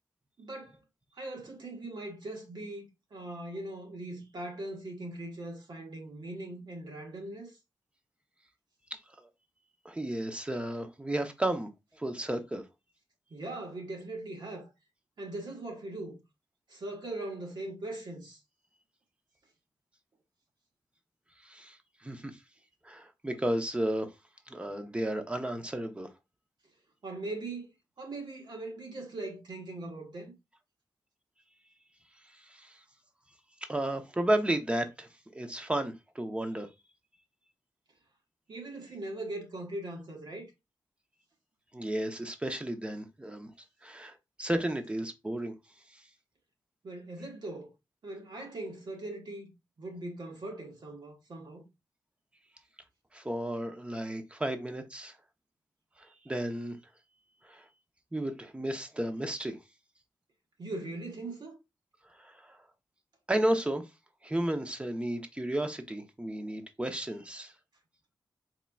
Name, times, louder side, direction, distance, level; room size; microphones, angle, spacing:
voice 1, 0.4-0.8 1.2-7.6 13.3-14.7 15.2-16.2 16.7-18.4 27.0-27.7 28.0-30.3 38.5-40.5 46.8-47.7 48.0-49.5 49.8-51.7 60.6-61.6, right 2 dB, 65° right, 1.4 m, -40 dB
voice 2, 9.8-11.7 12.0-12.6 21.4-21.8 22.0-22.3 22.8-24.1 24.5-26.1 32.5-32.8 33.7-36.7 41.7-43.5 43.8-45.5 53.1-55.1 56.2-56.8 57.4-57.6 58.1-59.6 62.2-62.6 63.3-63.8 64.2-67.5, right 1 dB, 15° right, 0.7 m, -33 dB
4.3 x 3.7 x 2.3 m
wide cardioid pair, 105°, 8 cm